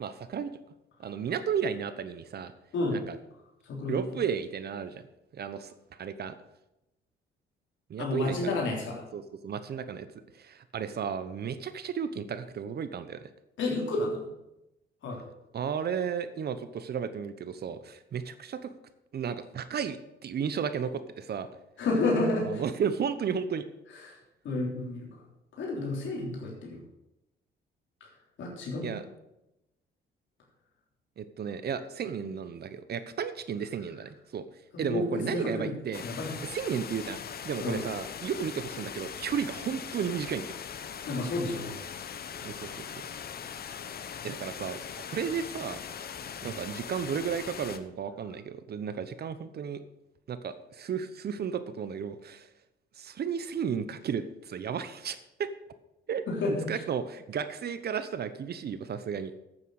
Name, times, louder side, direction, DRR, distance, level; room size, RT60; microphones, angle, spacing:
voice 1, 0.0-0.5 1.0-2.5 2.9-3.2 3.9-5.0 5.3-5.7 6.0-6.4 7.9-8.5 9.1-10.1 10.3-13.3 15.5-18.7 19.1-21.5 22.4-23.7 28.8-29.0 31.2-34.4 34.8-36.0 36.5-40.5 42.4-43.1 44.2-45.8 46.4-49.8 50.3-52.5 53.0-55.5 56.1-56.2 56.7-59.3, right 7 dB, 55° right, 12 dB, 0.9 m, -33 dB
voice 2, 3.7-4.0 8.0-9.0 13.6-14.3 15.0-15.2 21.8-22.6 24.0-24.2 24.4-25.1 25.6-26.8 28.0-28.1 28.4-29.0 34.7-35.7 36.0-36.3 37.6-37.8 41.1-41.8 56.3-56.7, left 2 dB, 70° left, -2 dB, 3.4 m, -30 dB
sound 1, 35.9-47.8, left 7 dB, 50° left, 0.9 m, -40 dB
9.0 x 8.7 x 6.5 m, 0.90 s
cardioid pair, 90°, 20 cm